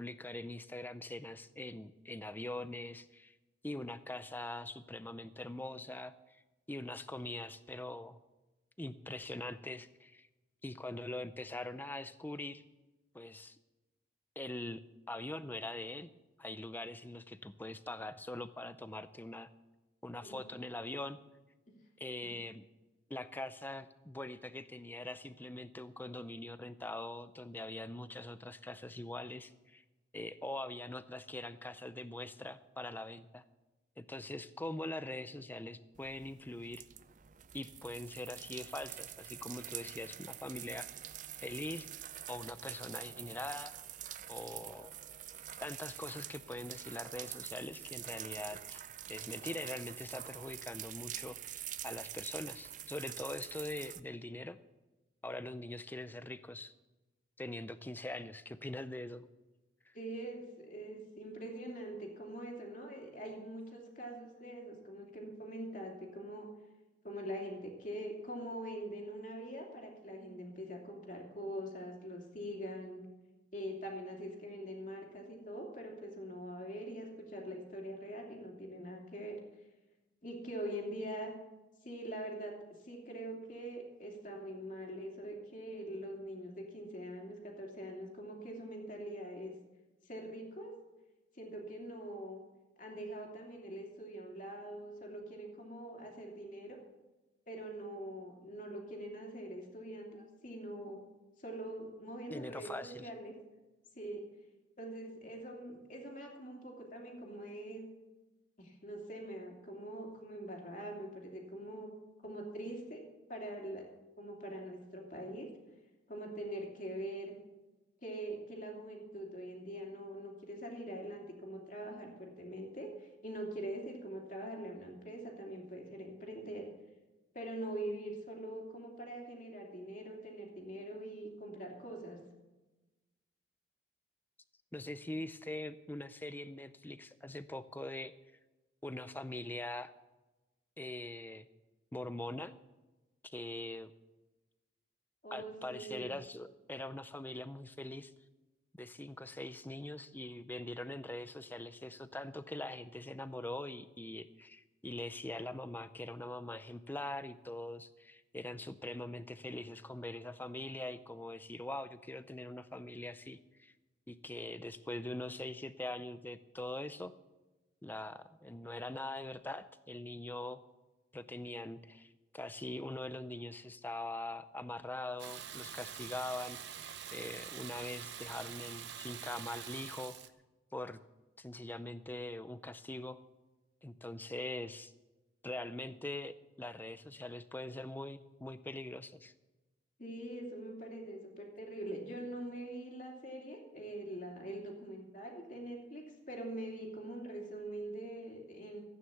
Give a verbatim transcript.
publicar en Instagram cenas en, en aviones y una casa supremamente hermosa y unas comidas, pero impresionantes. Y cuando lo empezaron a descubrir, pues el avión no era de él. Hay lugares en los que tú puedes pagar solo para tomarte una, una foto en el avión. Eh, la casa bonita que tenía era simplemente un condominio rentado donde habían muchas otras casas iguales, eh, o habían otras que eran casas de muestra para la venta. Entonces, ¿cómo las redes sociales pueden influir y pueden ser así de falsas? Así como tú decías, una familia feliz o una persona adinerada o tantas cosas que pueden decir las redes sociales que en realidad es mentira y realmente está perjudicando mucho a las personas. Sobre todo esto de- del dinero. Ahora los niños quieren ser ricos teniendo quince años. ¿Qué opinas de eso? Sí, es, es impresionante como eso, ¿no? Eh, Hay muchos casos de esos, como el que me comentaste, como, como la gente que, como venden una vida para que la gente empiece a comprar cosas, los sigan, eh, también así es que venden marcas y todo, pero pues uno va a ver y a escuchar la historia real y no tiene nada que ver. Y que hoy en día, sí, la verdad, sí creo que está muy mal eso de que los niños de quince años, catorce años, como que su mentalidad es ser ricos. Siento que no han dejado también el estudio a un lado, solo quieren como hacer dinero, pero no, no lo quieren hacer estudiando, sino solo moviendo Dinero redes fácil. sociales. Sí, entonces eso, eso me da como un poco también como de no sé, me da como, como embarrada, me parece como, como triste para la- como para nuestro país, como tener que ver que, que la juventud hoy en día no, no quiere salir adelante y cómo trabajar fuertemente, y no quiere decir cómo trabajarle a una empresa, también puede ser emprender, pero no vivir solo como para generar dinero, tener dinero y comprar cosas. No sé si viste una serie en Netflix hace poco de una familia eh, mormona que O al parecer era, si su- era una familia muy feliz de cinco o seis niños y vendieron en redes sociales eso tanto que la gente se enamoró y, y, y le decía a la mamá que era una mamá ejemplar y todos eran supremamente felices con ver esa familia y como decir, wow, yo quiero tener una familia así. Y que después de unos seis siete años de todo eso, la, no era nada de verdad. El niño lo tenían, casi uno de los niños estaba amarrado, los castigaban. Eh, una vez dejaron en- sin cama al hijo por sencillamente un castigo. Entonces, realmente las redes sociales pueden ser muy, muy peligrosas. Sí, eso me parece súper terrible. Yo no me vi la serie, el, la- el documental de Netflix, pero me vi como un resumen de, de- en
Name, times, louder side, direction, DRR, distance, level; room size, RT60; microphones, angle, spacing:
voice 1, 0.0-3.4 3.6-6.4 6.7-8.2 8.8-10.3 10.6-12.6 13.1-13.6 14.4-14.8 15.1-16.1 16.4-19.5 20.0-21.2 22.0-22.6 23.1-29.8 30.1-33.4 34.0-36.8 37.5-40.9 41.4-41.9 42.3-43.7 44.3-44.9 45.6-48.8 49.1-54.6 55.2-56.7 57.4-59.3 59.9-60.0 102.3-103.1 134.7-138.1 138.8-139.9 140.8-141.5 141.9-142.5 143.2-143.9 145.3-148.1 148.8-163.7 164.1-167.1 167.8-170.6 171.1-180.2 180.7-181.0 181.4-183.2 183.8-184.9 185.4-189.3, left 1 dB, 10° left, 13 dB, 0.5 m, -43 dB
sound 1, 36.0-54.0, right 11 dB, 45° right, 0.5 m, -46 dB
voice 2, 59.9-66.5 67.0-73.1 73.5-79.4 80.2-81.3 81.8-82.6 82.8-89.6 90.0-90.7 91.3-92.4 92.8-96.8 97.5-101.0 101.4-103.3 103.9-104.2 104.8-107.9 108.6-111.9 112.2-113.0 113.3-113.9 114.2-115.5 116.1-117.3 118.0-126.7 127.3-132.2 145.2-146.2 190.0-198.8, right 1 dB, 45° left, 1 dB, 2.7 m, -44 dB
Water tap faucet / Bathtub (filling or washing), 175.2-180.3, right 9 dB, 70° right, 0.8 m, -46 dB
14.5 x 9.5 x 7.0 m, 1.1 s
head